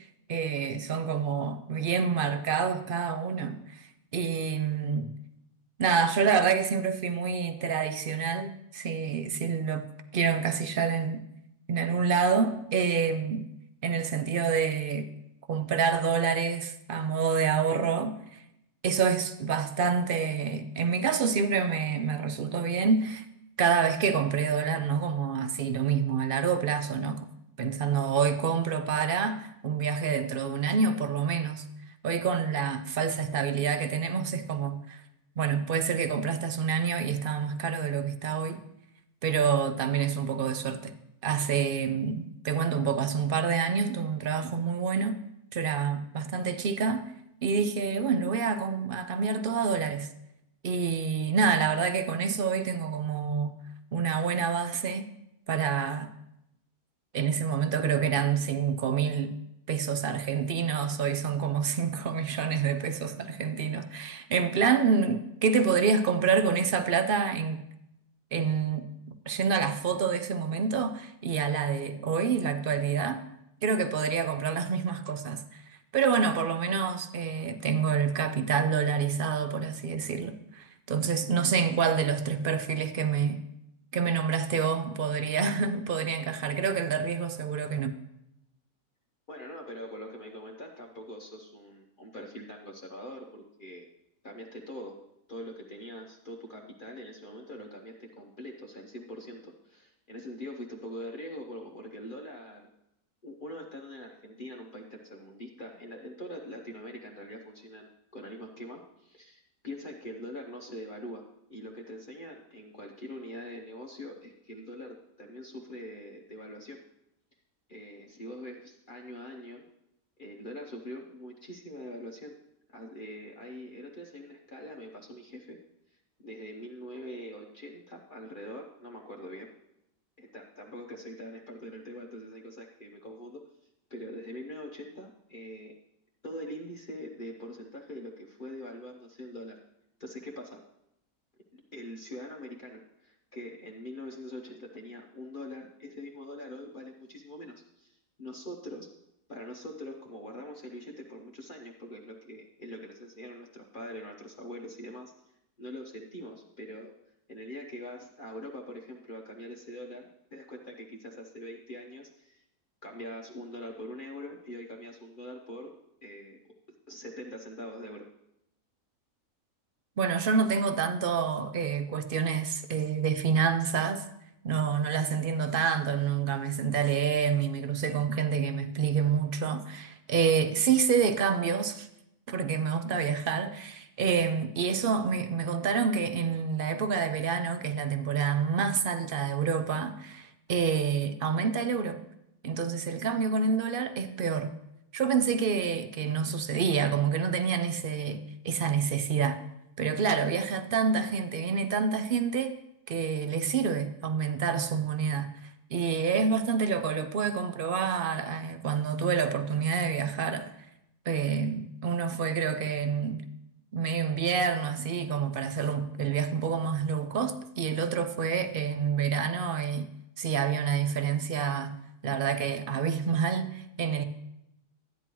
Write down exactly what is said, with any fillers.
Eh, son como bien marcados cada uno. Y mm, nada, yo la verdad que siempre fui muy tradicional, si, si lo quiero encasillar en, en algún lado, eh, en el sentido de comprar dólares a modo de ahorro. Eso es bastante, en mi caso siempre me, me resultó bien cada vez que compré dólar, ¿no? Como así, lo mismo, a largo plazo, ¿no? Pensando, hoy compro para un viaje dentro de un año, por lo menos. Hoy con la falsa estabilidad que tenemos es como, bueno, puede ser que compraste hace un año y estaba más caro de lo que está hoy, pero también es un poco de suerte. Hace, te cuento un poco, hace un par de años tuve un trabajo muy bueno, yo era bastante chica. Y dije, bueno, lo voy a, com- a cambiar todo a dólares. Y nada, la verdad que con eso hoy tengo como una buena base para, en ese momento creo que eran cinco mil pesos argentinos, hoy son como cinco millones de pesos argentinos. En plan, ¿qué te podrías comprar con esa plata en, en, yendo a la foto de ese momento y a la de hoy, la actualidad? Creo que podría comprar las mismas cosas. Pero bueno, por lo menos eh, tengo el capital dolarizado, por así decirlo. Entonces, no sé en cuál de los tres perfiles que me, que me nombraste vos podría, podría encajar. Creo que el de riesgo seguro que no. Bueno, no, pero con lo que me comentás tampoco sos un, un perfil tan conservador porque cambiaste todo, todo lo que tenías, todo tu capital en ese momento lo cambiaste completo, o sea, el cien por ciento. En ese sentido fuiste un poco de riesgo por- porque el dólar, u- uno estando en Argentina, en un país tercermundista, en, la- en toda Latinoamérica en realidad funcionan con el mismo esquema, piensa que el dólar no se devalúa. Y lo que te enseñan en cualquier unidad de negocio es que el dólar también sufre devaluación. Eh, si vos ves año a año, el dólar sufrió muchísima devaluación. Ah, eh, hay, el otro día salió una escala, me pasó mi jefe, desde mil novecientos ochenta alrededor, no me acuerdo bien. Eh, ta- tampoco es que soy tan experto en el tema, entonces hay cosas que me confundo, pero desde mil novecientos ochenta, eh, todo el índice de porcentaje de lo que fue devaluándose el dólar. Entonces, ¿qué pasa? El ciudadano americano que en mil novecientos ochenta tenía un dólar, ese mismo dólar hoy vale muchísimo menos. Nosotros, para nosotros, como guardamos el billete por muchos años, porque es lo que, es lo que nos enseñaron nuestros padres, nuestros abuelos y demás, no lo sentimos, pero en el día que vas a Europa, por ejemplo, a cambiar ese dólar, te das cuenta que quizás hace veinte años cambiabas un dólar por un euro y hoy cambias un dólar por eh, setenta centavos de euro. Bueno, yo no tengo tanto eh, cuestiones eh, de finanzas, no, no las entiendo tanto, nunca me senté a leer ni me crucé con gente que me explique mucho. Eh, sí sé de cambios, porque me gusta viajar, eh, y eso me, me contaron que en la época de verano, que es la temporada más alta de Europa, eh, aumenta el euro. Entonces el cambio con el dólar es peor. Yo pensé que, que no sucedía, como que no tenían ese, esa necesidad. Pero claro, viaja tanta gente, viene tanta gente que le sirve aumentar su moneda. Y es bastante loco, lo pude comprobar eh, cuando tuve la oportunidad de viajar. Eh, uno fue creo que en medio invierno, así como para hacer un- el viaje un poco más low cost, y el otro fue en verano y sí, había una diferencia, la verdad que abismal en el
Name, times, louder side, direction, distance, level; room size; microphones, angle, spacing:
voice 1, 0.3-3.8 4.1-5.1 5.8-9.9 10.1-11.2 11.7-13.5 13.8-15.1 15.5-18.4 18.8-23.2 23.6-27.3 27.6-31.6 32.0-35.0 35.4-38.6 39.2-40.9 41.2-45.2 45.5-47.1 47.4-50.1 50.6-53.6 53.9-55.1 55.5-56.1 57.1-59.4 59.7-67.6 68.3-68.9 69.3-73.2 73.6-75.4 75.9-83.4 83.9-87.9 170.0-174.0 174.4-181.9 182.3-192.0 192.4-194.5 194.9-199.4 199.8-202.6 202.9-205.3 205.7-210.5 211.1-213.2 213.7-219.9 220.2-221.8 222.0-224.0, right 6 dB, 60° right, 0.6 m, -27 dB
voice 2, 89.3-93.9 94.2-95.0 95.3-102.6 103.2-116.8 117.7-119.6 120.2-122.3 122.7-125.6 126.2-129.5 130.2-133.4 133.9-135.7 136.2-139.6 140.0-140.6 141.7-148.9 149.3-155.1 155.6-156.9 157.3-162.4 162.8-165.7 166.0-166.4 166.9-168.1, equal, 40° left, 0.9 m, -43 dB
13.0 x 9.9 x 3.0 m
omnidirectional pair, 1.6 m